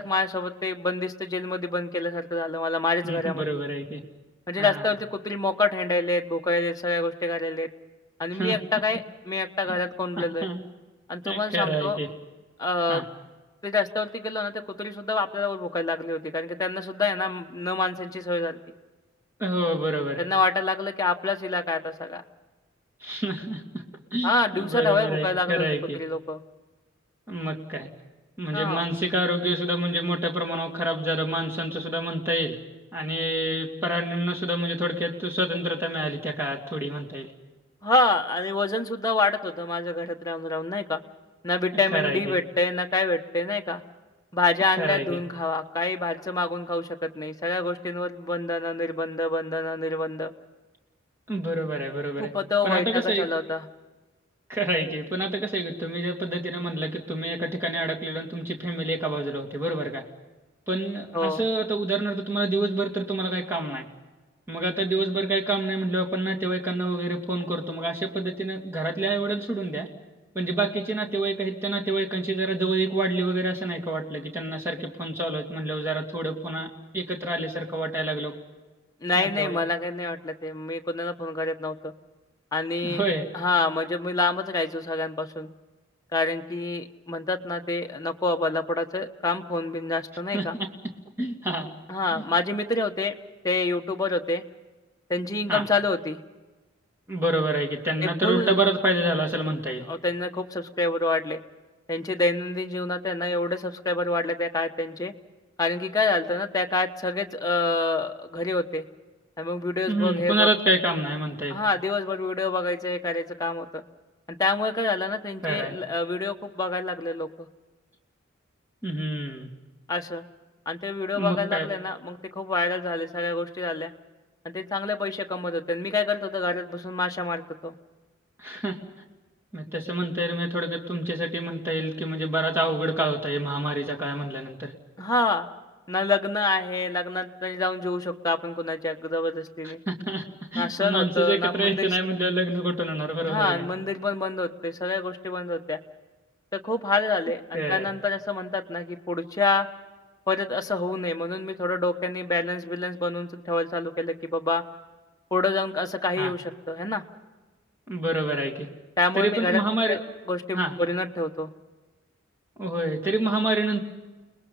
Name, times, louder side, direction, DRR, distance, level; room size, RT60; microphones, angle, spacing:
voice 1, 0.0-3.6 4.5-7.7 8.2-10.5 11.1-12.0 12.6-13.0 13.6-18.6 20.2-22.2 24.2-25.6 25.9-26.4 28.5-28.8 37.8-41.0 41.4-43.8 44.3-50.3 52.2-53.6 61.1-61.4 79.0-81.9 82.5-83.0 83.3-85.5 86.1-90.6 91.9-93.1 93.4-94.4 95.1-96.2 98.0-98.6 99.9-101.4 101.9-105.1 105.6-108.8 109.4-110.5 111.5-113.8 114.3-117.5 119.9-120.2 120.7-123.9 124.4-127.7 135.0-135.5 135.9-139.8 140.6-141.9 143.3-145.8 146.5-149.7 150.3-154.6 155.3-157.0 159.0-159.6 159.9-160.0 160.3-161.5, left 3 dB, 20° left, 3 dB, 1.1 m, -27 dB
voice 2, 3.0-4.0 4.6-4.8 8.3-8.6 9.7-9.8 10.4-10.6 11.2-12.1 12.9-13.0 19.4-20.2 23.0-23.8 24.1-26.0 27.3-27.9 28.4-32.6 32.9-37.3 41.9-42.4 44.8-45.2 51.3-52.3 52.6-53.2 54.5-60.0 60.7-63.9 64.5-69.9 70.3-78.3 79.2-79.6 82.8-83.2 90.3-90.4 91.2-91.7 92.1-92.2 95.5-95.6 97.1-99.9 109.9-111.6 115.4-115.7 118.8-119.5 121.1-121.7 128.4-128.8 129.5-134.7 139.9-140.2 140.5-143.7 147.5-147.9 156.2-156.3 157.9-158.7 159.2-160.0 160.5-160.7 162.6-163.8, right 1 dB, 10° right, -1 dB, 2.6 m, -27 dB
30.0 x 20.5 x 5.6 m, 1.2 s
head